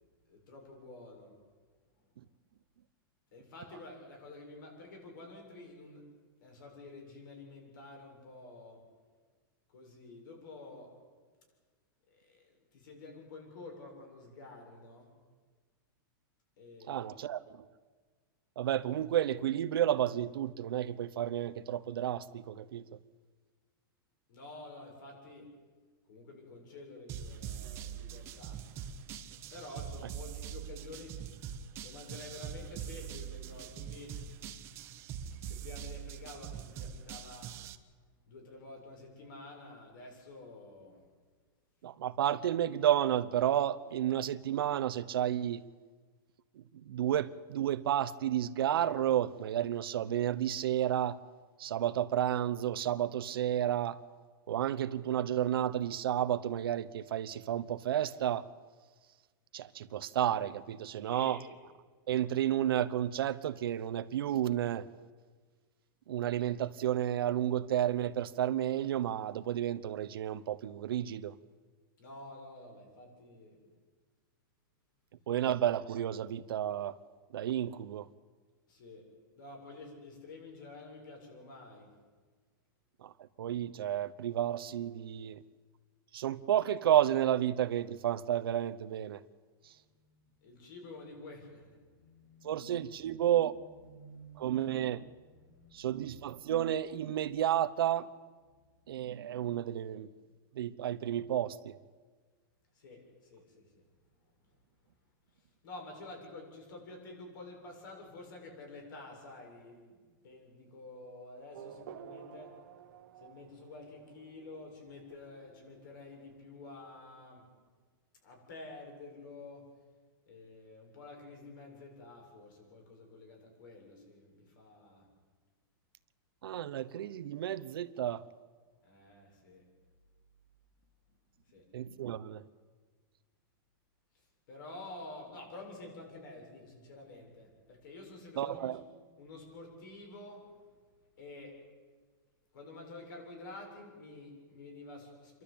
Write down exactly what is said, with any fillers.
È troppo buono. E infatti guarda, la cosa che mi manca, perché poi quando entri in una sorta di regime alimentare un po' così, dopo eh, ti senti anche un po' in colpa quando sgarri, no? Ah, no, E... certo. Vabbè, comunque l'equilibrio è la base di tutto, non è che puoi fare neanche troppo drastico, capito? No, no, infatti comunque mi concedo le mie libertà, però ci sono molte più occasioni che mangerei veramente spesso io dentro, quindi se prima me ne fregava, mi capitava due o tre volte una settimana, adesso No, ma a parte il McDonald's, però in una settimana se c'hai due, due pasti di sgarro, magari non so, venerdì sera, sabato a pranzo, sabato sera, o anche tutta una giornata di sabato, magari che fai- si fa un po' festa, cioè ci può stare, capito? Se no sì, entri in un concetto che non è più un- un'alimentazione a lungo termine per star meglio, ma dopo diventa un regime un po' più rigido. no, no, no, ma infatti E poi è una bella curiosa vita da incubo. sì, no, poi gli, gli estremi in generale non mi piacciono mai. No, e poi cioè, privarsi di... Ci sono poche cose nella vita che ti fanno stare veramente bene. Il cibo è uno di quelli. Forse il cibo come soddisfazione immediata è è uno delle- dei, ai primi posti. Sì, sì, sì, sì. No, ma ci, va, dico, ci sto più attento un po' del passato, forse anche per l'età, sai. E dico, adesso sicuramente se metto su qualche chilo ci, mette- ci metterei di più a, a perderlo. E un po' la crisi di mezza età, forse, qualcosa collegato a quello, sì, mi fa... Ah, la crisi di mezza età. Eh, sì, sì. Attenzione. Però, no, però mi sento anche meglio, ti dico sinceramente, perché io sono sempre stato Vabbè. uno, uno sportivo e quando mangiavo i carboidrati mi, mi veniva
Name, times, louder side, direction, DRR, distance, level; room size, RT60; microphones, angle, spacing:
voice 1, 0.3-1.3 2.0-2.3 3.3-6.0 6.4-8.8 9.7-10.9 12.1-15.1 16.6-17.1 24.3-25.5 26.1-28.6 29.5-31.2 31.8-34.1 35.4-37.5 38.3-41.0 61.0-61.6 72.0-73.7 78.7-79.0 79.4-81.9 89.7-92.7 93.0-96.1 98.5-98.6 102.7-103.7 104.2-104.4 105.3-112.5 113.2-117.4 118.2-119.6 120.3-125.1 128.8-129.6 131.4-131.7 134.1-138.8 139.2-140.8 141.2-141.5 142.5-145.4, left 2 dB, 60° left, 1 dB, 7.3 m, -50 dB
voice 2, 16.9-17.6 18.6-23.0 41.8-45.6 46.5-51.2 51.6-54.0 54.5-58.5 59.5-61.4 62.1-64.9 66.1-71.3 75.3-77.0 77.3-78.1 83.0-85.4 86.1-89.2 89.6-89.7 92.4-93.6 94.4-95.1 95.7-98.1 98.9-100.1 100.5-101.8 126.4-128.2 131.7-132.4 138.4-138.8, right 11 dB, 80° right, 13 dB, 1.0 m, -31 dB
sound 1, 27.1-37.7, right 9 dB, 20° right, 0.7 m, -43 dB
Race car auto racing / Accelerating revving vroom, 111.5-117.6, right 9 dB, 55° right, 1.2 m, -53 dB
28.5 x 12.5 x 8.7 m, 1.5 s
supercardioid pair, 175°, 12 cm